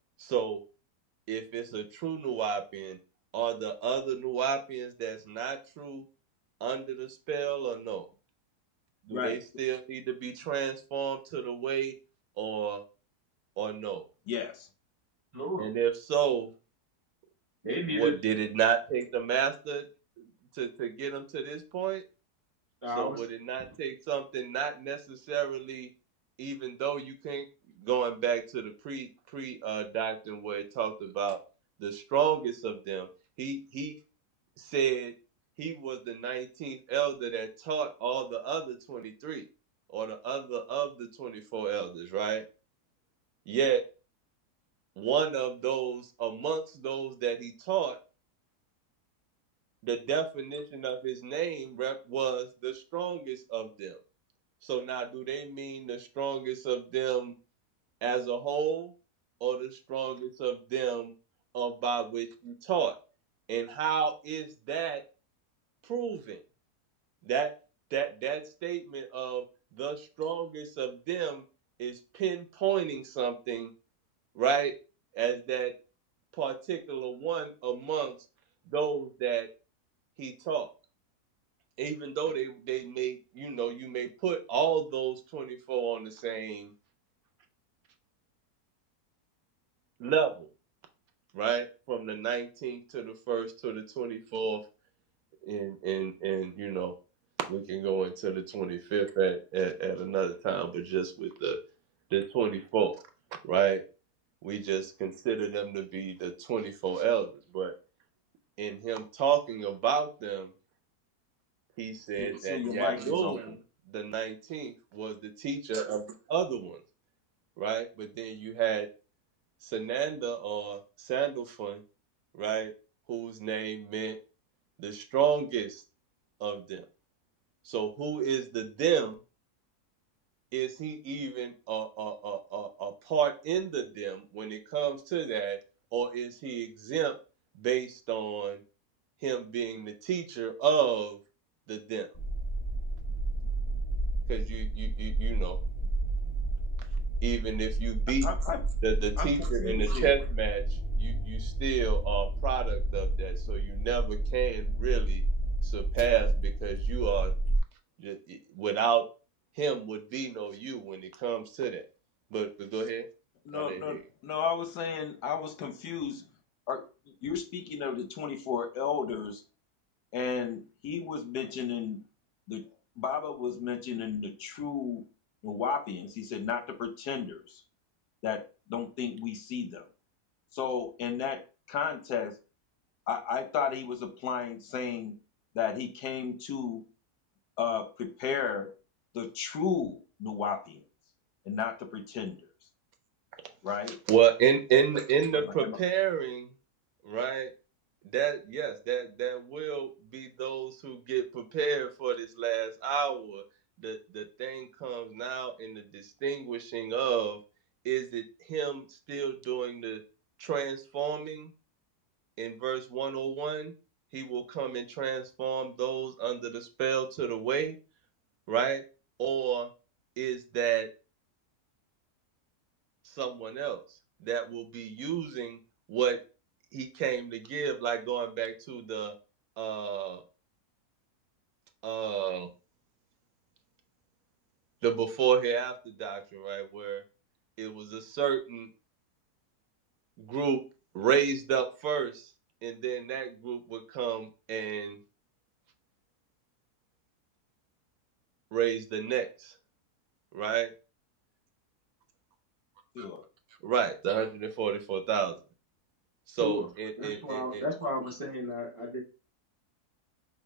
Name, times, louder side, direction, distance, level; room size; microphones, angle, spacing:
voice 1, 0.2-0.6 1.3-3.0 3.3-6.0 6.6-8.1 9.1-11.9 12.4-12.8 13.6-14.0 15.6-16.5 17.8-19.9 20.2-22.0 23.0-25.9 26.4-27.5 27.8-31.4 31.8-33.1 33.4-34.0 34.6-35.1 35.6-39.4 39.9-42.4 43.5-43.8 45.0-48.0 49.8-54.0 54.6-57.3 58.0-58.9 59.4-61.1 61.5-62.9 63.5-65.0 65.8-66.4 67.3-67.5 67.9-69.4 69.7-71.4 71.8-73.7 74.4-74.7 75.1-75.7 76.4-78.2 78.7-79.5 80.2-80.7 81.8-86.7 90.0-90.5 91.3-94.6 95.4-96.9 97.5-101.6 102.1-103.0 103.4-103.8 104.4-107.7 108.6-110.5 111.8-113.6 113.9-116.8 117.6-118.9 119.6-121.8 122.3-122.7 123.1-124.2 124.8-125.8 126.4-126.8 127.7-129.2 130.5-135.6 135.9-137.1 137.6-138.6 139.2-141.2 141.7-142.1 144.3-145.6 147.2-148.3 148.8-150.6 151.0-155.2 155.6-157.3 158.0-159.0 159.6-161.8 162.3-163.1 163.5-164.0 193.9-196.5 197.0-197.5 198.0-203.4 203.8-207.4 207.8-210.0 210.4-211.5 212.4-213.7 214.1-217.8 218.5-218.8 219.2-219.7 220.2-220.9 223.0-223.8 224.2-225.6 225.9-226.2 226.7-229.1 229.6-230.2 231.8-232.5 234.8-237.0 237.6-238.7 240.2-240.6 240.9-242.3 242.6-245.0 248.5-249.5 250.3-250.7 253.0-253.1 253.6-255.4 256.3-257.7, right 8 dB, 70° right, 1.0 m, -31 dB
voice 2, 14.3-14.7 112.2-113.4 148.2-148.6 149.2-150.2 163.5-166.2 166.7-166.8 167.2-169.4 170.1-172.0 172.5-172.7 173.0-175.0 175.4-177.6 178.2-179.9 180.5-181.4 181.7-182.4 183.1-185.2 185.5-186.8 187.6-188.7 189.1-190.8 191.5-192.4 193.6-194.0 195.4-195.8 253.0-253.2, left 7 dB, 85° left, 1.3 m, -33 dB
voice 3, 15.3-15.7 17.6-18.1 22.8-23.2 256.4-256.7 257.0-259.0, equal, 40° right, 0.5 m, -33 dB
sound 1, 142.1-157.6, right 2 dB, 30° left, 0.5 m, -30 dB
5.6 x 2.2 x 3.1 m
omnidirectional pair, 1.7 m